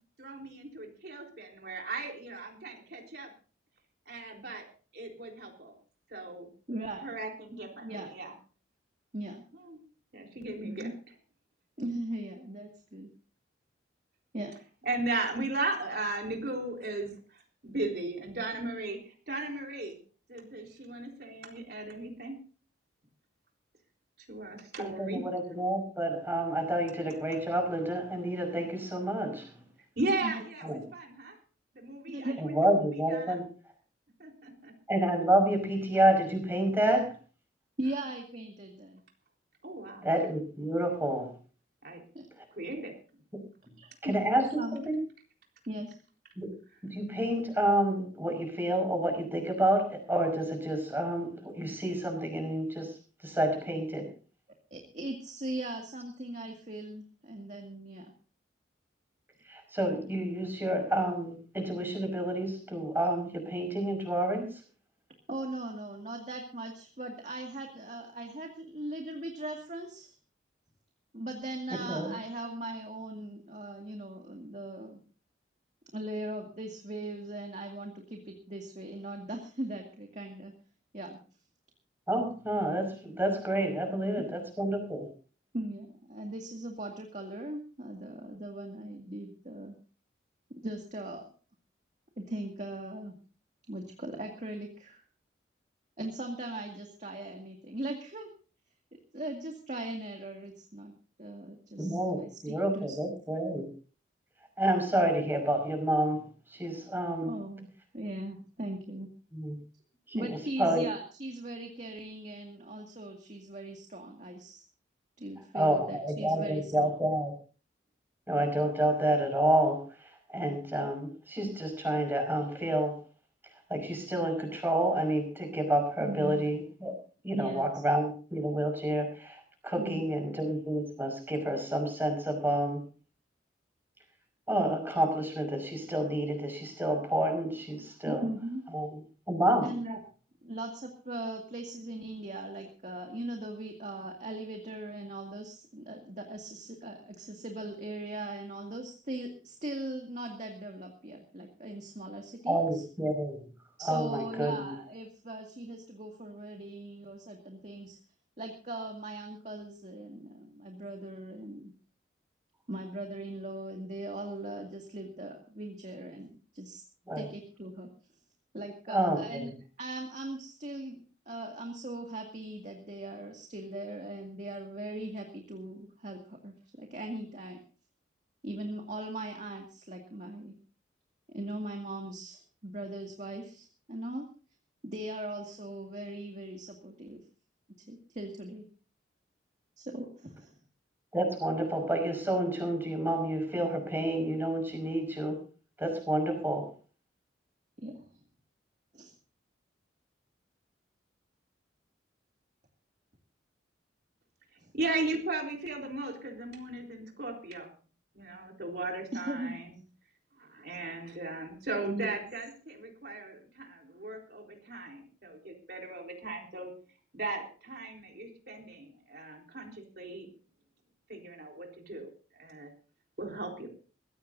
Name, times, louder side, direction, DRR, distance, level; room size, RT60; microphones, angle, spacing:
voice 1, 0.2-3.3 4.1-4.6 4.9-5.7 6.1-6.5 7.0-8.3 9.5-9.8 10.1-10.9 14.8-20.0 20.3-22.4 24.3-25.3 30.0-31.4 31.7-33.4 34.2-34.7 37.9-38.0 39.6-40.1 41.8-42.0 42.5-42.9 204.7-207.7 208.1-209.7 210.4-216.7 217.1-220.3 221.1-222.7 223.2-223.7, right 2 dB, 55° right, 1 dB, 3.9 m, -37 dB
voice 2, 6.7-7.1 7.8-8.1 9.1-9.4 10.6-11.0 11.8-13.1 14.3-14.5 30.2-30.3 32.1-32.4 37.8-39.0 42.1-42.3 43.8-44.8 45.7-46.0 54.7-58.1 65.3-70.2 71.1-75.0 75.9-80.5 80.9-81.2 85.5-89.7 90.6-91.3 92.2-93.1 93.7-95.0 96.0-98.3 99.1-100.9 101.2-103.0 107.3-107.7 107.9-109.1 110.1-114.6 115.2-116.9 126.0-126.4 127.3-127.7 129.8-130.1 138.0-138.6 139.6-140.0 140.4-152.8 153.8-158.0 158.4-161.7 162.7-166.8 167.2-167.9 168.5-169.5 169.8-177.6 178.4-180.5 181.3-184.3 184.8-187.2 187.9-188.6 189.8-190.5 197.8-198.1 198.9-199.1 204.6-204.7 209.3-209.6 211.9-212.1, right 1 dB, 40° right, 2 dB, 2.1 m, -39 dB
voice 3, 25.0-29.5 30.7-30.8 32.4-33.4 34.9-37.1 40.0-41.3 43.3-43.4 44.0-45.0 46.4-46.5 46.8-52.9 53.2-54.1 59.5-64.6 71.9-72.1 82.1-85.1 101.8-103.7 104.6-106.2 106.5-107.3 109.3-109.6 110.2-110.3 110.6-110.8 115.5-117.3 118.3-119.8 120.3-123.0 123.7-126.9 127.2-132.8 134.5-138.3 138.7-139.0 139.3-139.7 152.5-153.4 153.8-154.7 167.1-167.3 168.9-169.5 191.1-195.4 195.8-196.7, right 1 dB, 10° right, 4 dB, 5.5 m, -29 dB
22.0 x 16.5 x 2.7 m, 0.38 s
head